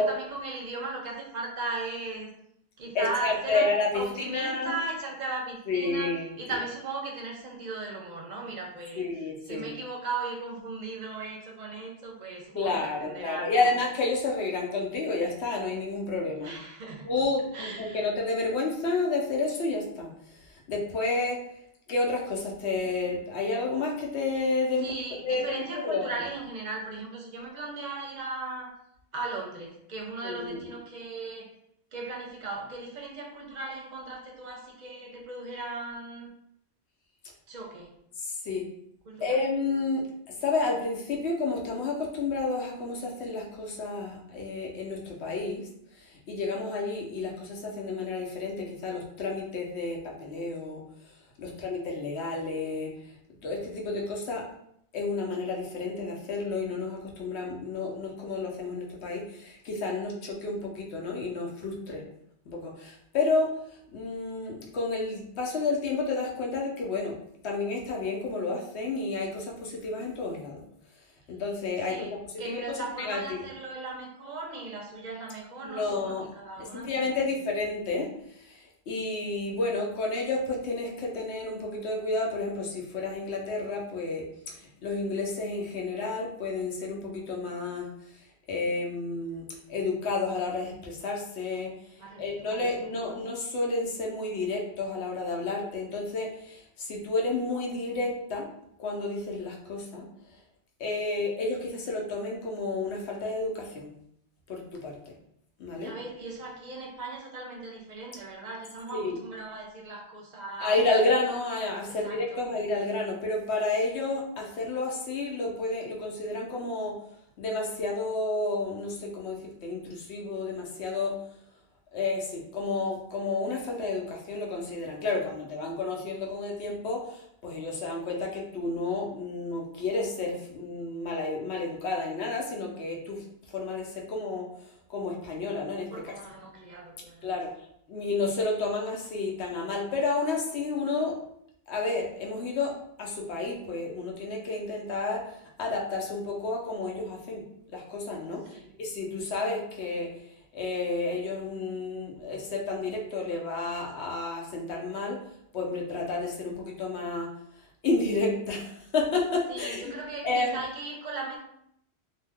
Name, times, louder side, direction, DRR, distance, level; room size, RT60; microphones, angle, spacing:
voice 1, 0.0-2.3 2.8-3.7 3.9-13.7 16.4-17.1 17.5-18.1 24.8-28.7 29.1-31.5 31.9-36.3 37.5-37.9 39.1-39.4 51.5-51.6 71.9-76.9 92.0-92.6 93.0-93.1 105.8-110.8 111.9-112.4 135.9-137.3 148.5-148.7 159.5-161.4, right 3 dB, 50° right, 0 dB, 0.6 m, -37 dB
voice 2, 2.9-4.7 5.7-6.3 9.0-9.7 12.5-16.6 17.0-21.4 21.9-26.1 30.2-30.7 38.2-38.7 39.2-45.7 46.0-50.8 51.4-53.1 53.4-54.5 54.9-62.0 62.5-63.6 63.9-67.2 67.4-70.6 71.3-72.2 72.4-73.5 75.6-76.3 76.6-87.9 88.5-91.7 92.2-98.5 98.8-100.1 100.8-103.9 104.5-105.1 105.6-106.0 108.9-109.2 110.6-117.0 117.4-121.2 121.9-133.2 133.5-134.5 134.9-136.1 137.2-137.5 137.9-141.2 141.7-147.4 147.7-150.1 150.5-155.2 155.5-157.3 157.8-160.0 160.2-160.6, left 3 dB, 75° left, -1 dB, 0.9 m, -31 dB
2.7 x 2.1 x 3.4 m, 0.72 s
omnidirectional pair, 1.1 m